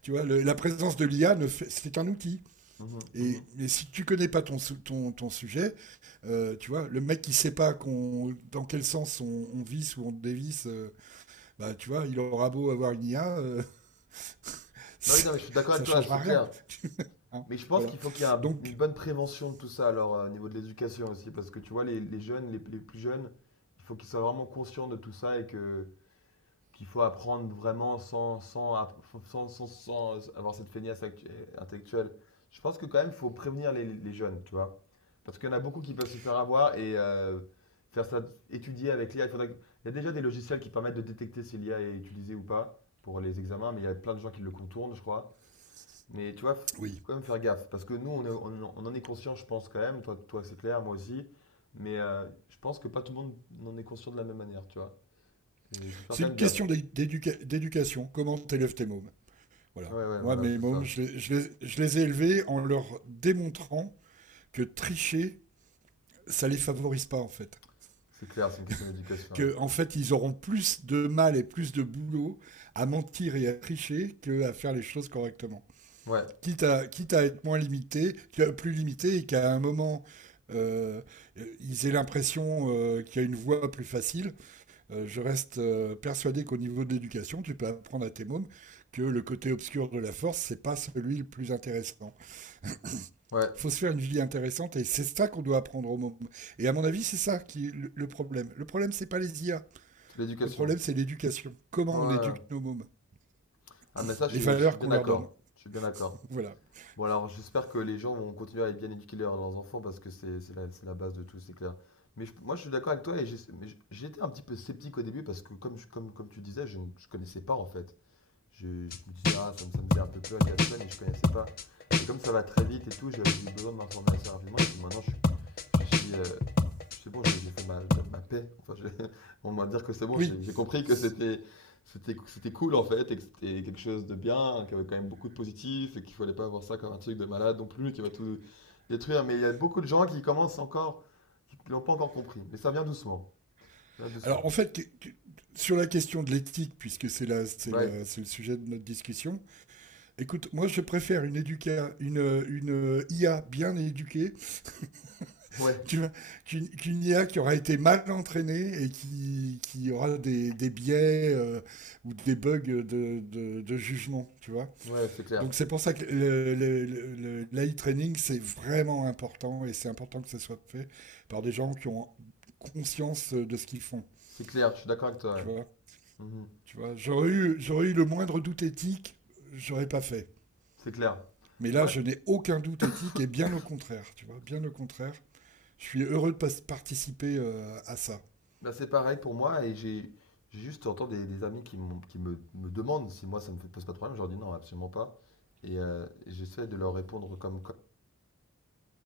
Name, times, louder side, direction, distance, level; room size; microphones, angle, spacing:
voice 1, 0.0-2.4 3.1-13.7 14.1-15.3 15.8-16.4 17.0-17.1 17.3-17.4 17.8-17.9 18.4-18.6 46.8-46.9 55.8-59.1 59.8-59.9 60.2-63.9 64.3-65.3 66.3-67.5 68.3-68.4 69.0-75.6 76.4-93.1 93.6-99.6 100.1-100.2 100.6-102.9 104.0-105.2 105.7-105.8 106.3-106.9 130.2-130.3 144.0-145.1 145.5-164.9 165.4-172.3 172.6-174.0 175.4-175.6 176.7-179.0 179.4-180.2 181.6-185.2 185.8-188.2, right 4 dB, 35° right, 0.4 m, -31 dB
voice 2, 2.8-3.4 15.1-16.5 17.5-23.3 23.9-25.9 26.8-32.1 32.6-34.7 35.2-37.4 37.9-39.6 39.8-42.7 43.1-45.3 46.1-46.7 47.1-51.2 51.7-52.3 52.6-54.9 55.7-56.6 59.9-60.5 60.7-60.8 68.3-69.5 76.1-76.3 93.3-93.6 100.1-100.7 101.9-102.4 103.9-105.2 105.6-106.1 107.0-111.8 112.2-117.8 118.6-119.0 119.3-121.5 122.0-125.1 125.7-126.4 126.9-141.0 141.7-143.2 144.0-144.4 147.6-148.0 155.5-155.8 164.8-165.5 174.3-175.5 176.2-176.5 180.8-181.2 181.7-181.9 182.8-183.7 188.6-190.1 190.5-195.1 195.6-197.7, left 3 dB, 75° left, 1.1 m, -33 dB
sound 1, 118.9-119.0 119.2-122.3 122.6-127.6 127.9-128.1, left 3 dB, 45° left, 0.7 m, -28 dB
11.5 x 7.8 x 3.8 m
head